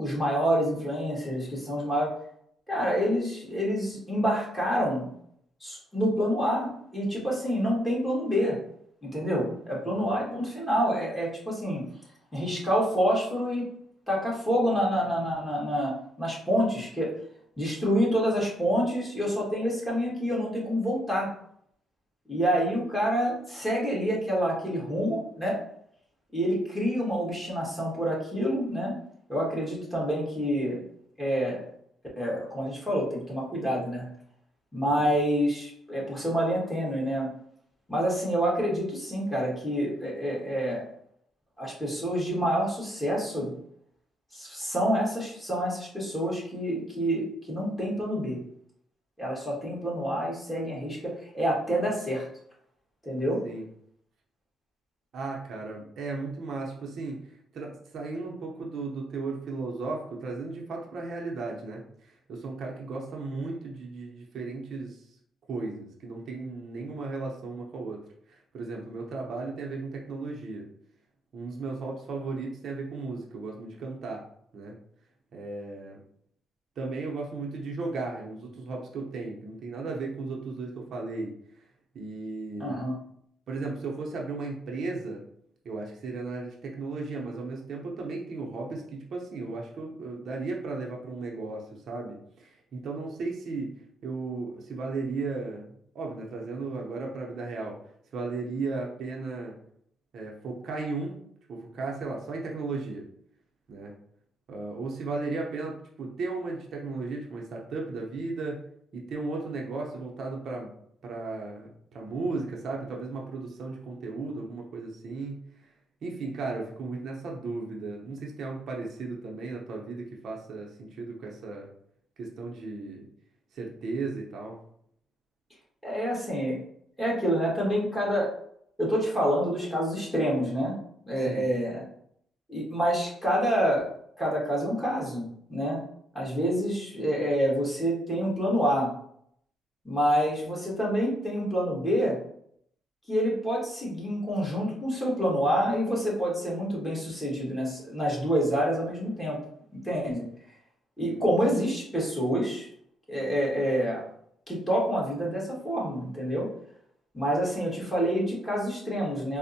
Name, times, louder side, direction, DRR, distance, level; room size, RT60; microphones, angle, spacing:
voice 1, 0.0-2.1 2.7-5.1 5.6-8.6 9.0-11.9 12.3-13.6 14.1-17.1 17.6-21.3 22.3-25.6 26.3-29.0 29.3-30.8 31.2-31.7 32.2-34.0 34.7-37.3 37.9-40.8 41.6-43.5 44.3-48.4 49.2-52.2 53.0-53.4 82.6-83.0 125.8-126.6 127.0-128.3 128.8-130.8 131.1-131.8 132.5-133.9 134.2-135.8 136.1-138.9 139.8-142.2 143.1-149.4 149.7-150.2 151.0-152.7 153.1-154.0 154.5-156.5 157.1-159.4, equal, 10° left, -5 dB, 1.5 m, -27 dB
voice 2, 9.8-10.2 34.8-35.1 53.4-53.6 55.1-65.0 65.5-68.0 68.3-70.6 71.3-74.2 74.5-74.8 75.3-76.0 76.8-81.3 81.9-82.8 83.5-85.2 85.6-93.7 94.0-95.7 95.9-97.8 98.1-99.5 100.1-101.2 101.5-103.0 103.7-103.9 104.5-108.6 108.9-110.7 111.0-115.3 116.0-121.7 122.2-123.1 123.5-124.6 131.3-131.5 151.0-151.3, right 3 dB, 65° right, 0 dB, 0.6 m, -35 dB
4.2 x 2.1 x 2.7 m, 0.68 s
cardioid pair, 90°, 0 cm